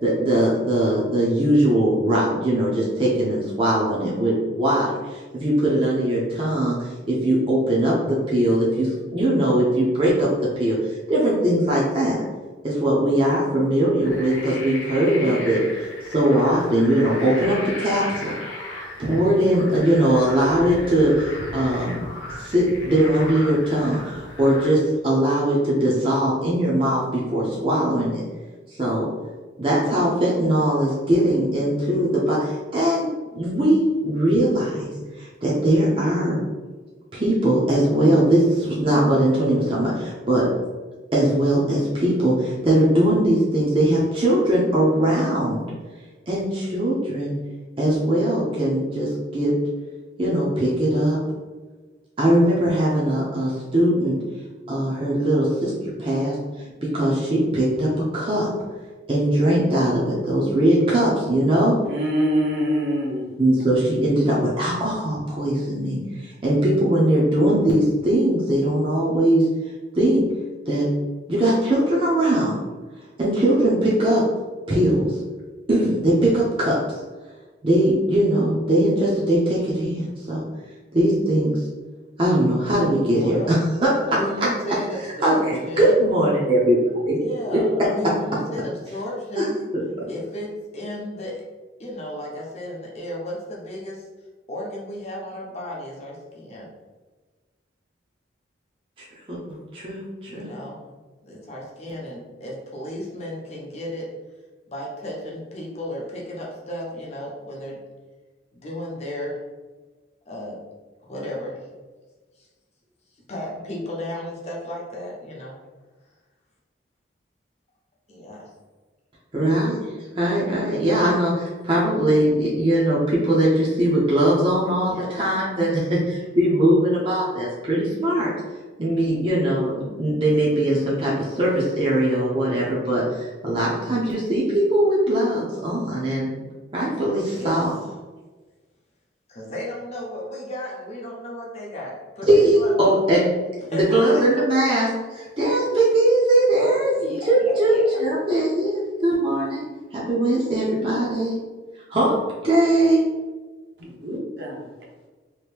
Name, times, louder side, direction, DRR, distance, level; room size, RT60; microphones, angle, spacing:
voice 1, 0.0-6.8 7.1-10.3 10.6-12.2 12.6-15.6 16.1-18.3 19.0-22.0 22.4-28.2 28.8-29.1 29.6-34.9 35.2-36.4 37.1-40.5 41.1-45.7 46.3-47.4 47.8-49.5 50.2-51.2 52.2-54.2 54.7-56.4 56.9-57.9 58.1-58.5 59.1-61.7 63.4-69.5 69.9-70.2 70.7-70.9 71.3-72.6 73.2-74.3 74.7-75.1 75.7-77.0 77.6-80.4 80.9-81.6 82.2-83.6 83.8-84.2 85.2-87.2 89.4-89.5 89.7-90.1 99.3-99.4 99.7-100.5 119.3-119.8 120.1-128.3 128.8-136.3 136.7-137.7 142.3-143.3 143.7-149.6 149.9-151.4 151.9-152.2 152.4-153.0, right 1 dB, 30° right, -6 dB, 0.5 m, -20 dB
sound 1, 14.0-24.7, left 1 dB, 90° left, 0.9 m, -36 dB
voice 2, 61.8-63.3 153.8-154.6, equal, 65° right, -2 dB, 0.8 m, -24 dB
voice 3, 83.1-83.6 84.2-85.9 87.1-89.6 90.1-91.4 91.8-94.1 94.5-96.7 100.3-100.8 101.2-104.1 104.7-107.8 108.5-109.4 110.3-110.6 111.0-111.7 112.4-112.5 113.3-115.6 118.1-118.5 124.8-125.2 137.2-137.6 139.3-143.0 143.6-144.4 147.0-148.0, left 1 dB, 35° left, -3 dB, 0.7 m, -33 dB
2.9 x 2.6 x 3.3 m, 1.3 s
head